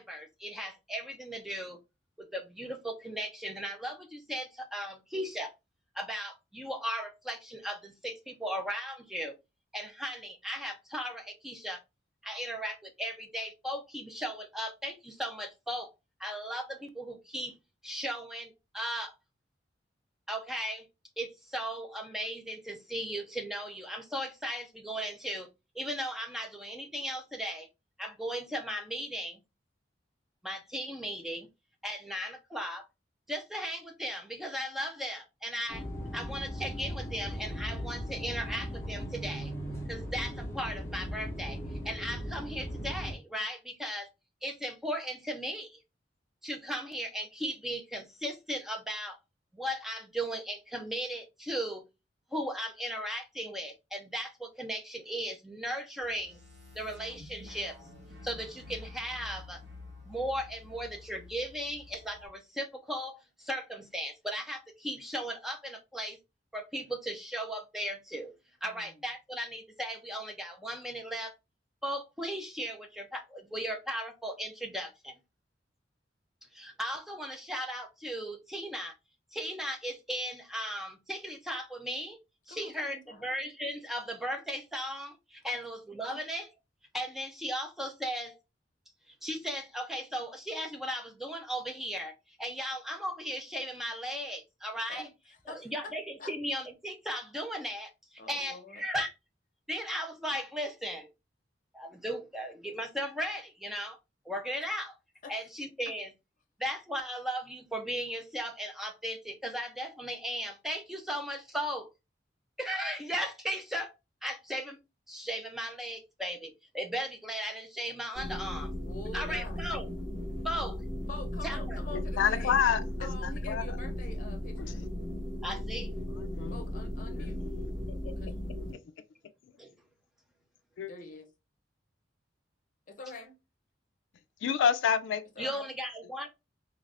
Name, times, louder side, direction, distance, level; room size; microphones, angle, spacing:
voice 1, 0.0-1.8 2.2-5.5 6.0-9.4 9.7-11.8 12.2-15.9 16.2-17.5 17.8-19.1 20.3-20.9 21.2-25.5 25.7-27.7 28.0-29.4 30.4-31.5 31.8-32.9 33.3-35.8 36.1-39.5 39.9-41.6 41.8-44.1 44.4-45.8 46.4-49.2 49.5-51.8 52.3-56.4 56.7-57.8 58.2-59.6 60.1-66.2 66.5-68.3 68.6-71.3 71.8-75.1 76.5-78.9 79.3-82.2 82.5-86.5 86.9-88.4 89.2-95.1 95.5-99.1 99.7-101.1 101.7-104.0 104.3-105.0 105.3-106.1 106.6-111.9 112.6-113.9 114.2-114.8 115.1-118.7 119.1-119.9 120.4-120.8 121.4-121.8 125.4-126.0 129.6-129.7 135.4-136.3, equal, ahead, 0.4 m, -37 dB
sound 1, 35.7-43.1, equal, 15° left, 0.8 m, -38 dB
sound 2, 56.0-62.3, left 2 dB, 65° right, 1.0 m, -49 dB
voice 2, 68.7-69.0 82.5-83.2 86.1-86.2 94.9-95.1 95.5-95.9 96.2-96.3 98.2-98.8 105.2-105.3 118.8-119.8 121.1-122.6 123.0-124.7 126.5-127.4 128.2-128.3 130.9-131.2 132.9-133.4 135.4-135.7, left 3 dB, 45° left, 0.8 m, -45 dB
sound 3, 118.1-128.7, equal, 20° right, 1.3 m, -36 dB
voice 3, 121.9-123.1 123.5-123.6 124.6-124.9 126.2-126.6 127.2-127.3 128.0-128.1 128.7-128.8 130.8-130.9 134.4-135.2, left 8 dB, 85° left, 0.3 m, -28 dB
2.4 x 2.4 x 3.2 m
head